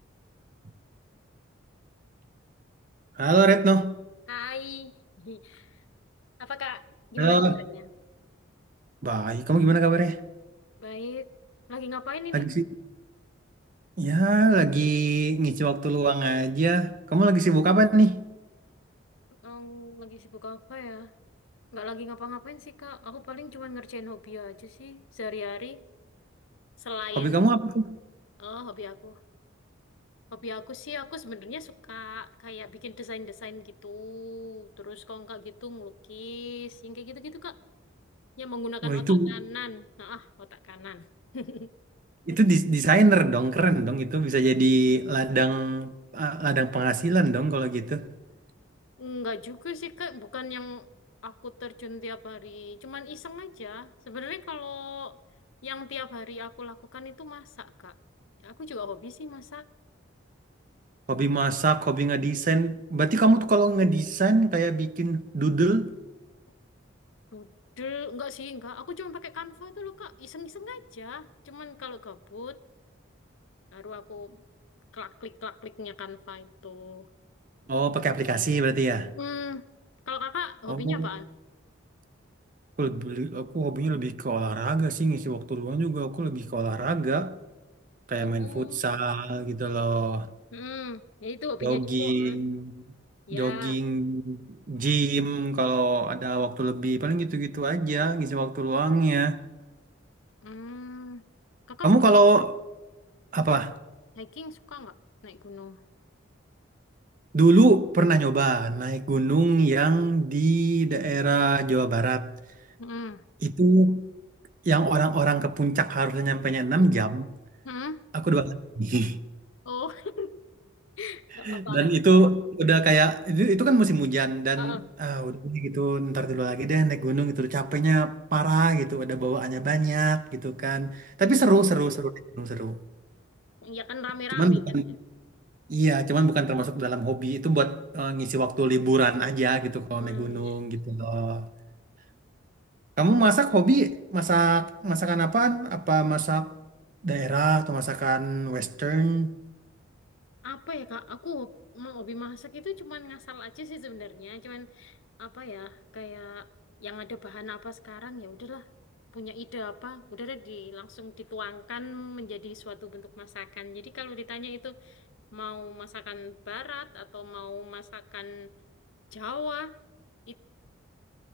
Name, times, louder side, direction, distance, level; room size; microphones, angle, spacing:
voice 1, 3.2-4.0 7.2-7.6 9.0-10.2 12.3-12.6 14.0-18.2 27.2-28.0 38.8-39.3 42.3-48.1 61.1-66.0 77.7-79.1 80.7-81.1 82.8-87.4 88.1-90.3 91.6-92.7 93.3-94.4 94.7-99.4 101.8-102.5 103.3-103.7 107.3-112.3 113.4-114.1 114.7-117.3 118.3-119.2 121.4-132.1 132.4-132.8 134.3-134.8 135.7-141.5 143.0-146.5 147.0-149.4, right 3 dB, 40° right, 0.5 m, -23 dB
voice 2, 4.3-5.8 6.4-6.8 7.1-7.9 10.8-11.3 11.7-12.5 19.4-21.1 21.7-25.8 26.8-27.5 28.4-29.2 30.3-37.6 38.4-41.1 41.3-41.7 49.0-50.9 51.2-55.2 55.6-58.0 58.4-59.7 67.3-67.5 67.8-72.6 73.7-74.4 74.9-77.1 79.1-79.7 80.1-81.3 88.2-88.8 90.5-92.4 93.3-93.8 100.4-101.2 101.7-101.9 102.4-102.5 104.2-105.0 105.2-105.8 112.8-113.2 117.6-118.0 119.6-120.4 121.0-121.9 124.6-124.8 131.2-131.6 133.6-134.8 140.0-140.8 150.4-156.5 156.8-158.7 159.1-165.0 165.3-168.5 169.1-169.8 170.3-170.4, left 4 dB, 75° left, 0.6 m, -38 dB
20.0 x 15.0 x 3.7 m
head